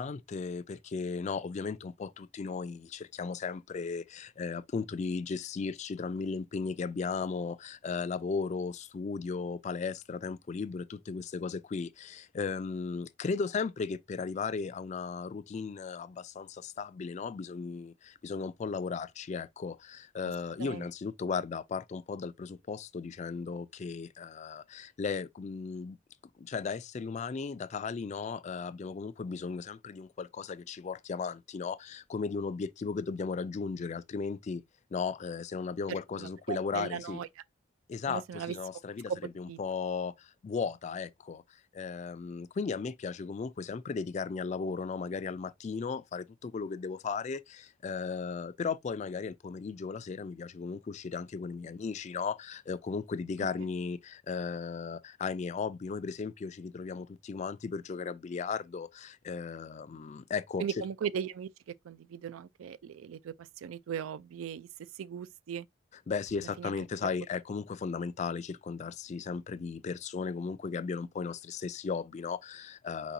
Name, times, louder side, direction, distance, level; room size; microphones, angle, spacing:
voice 1, 0.0-26.0 26.4-34.6 34.9-37.2 37.9-60.8 65.9-73.1, left 5 dB, 35° left, 0.3 m, -36 dB
voice 2, 36.2-37.3 38.1-38.5 39.5-39.6 60.6-61.5 61.8-64.7 65.0-65.7 66.6-66.7, right 8 dB, 90° right, 0.3 m, -38 dB
4.5 x 4.2 x 2.6 m
head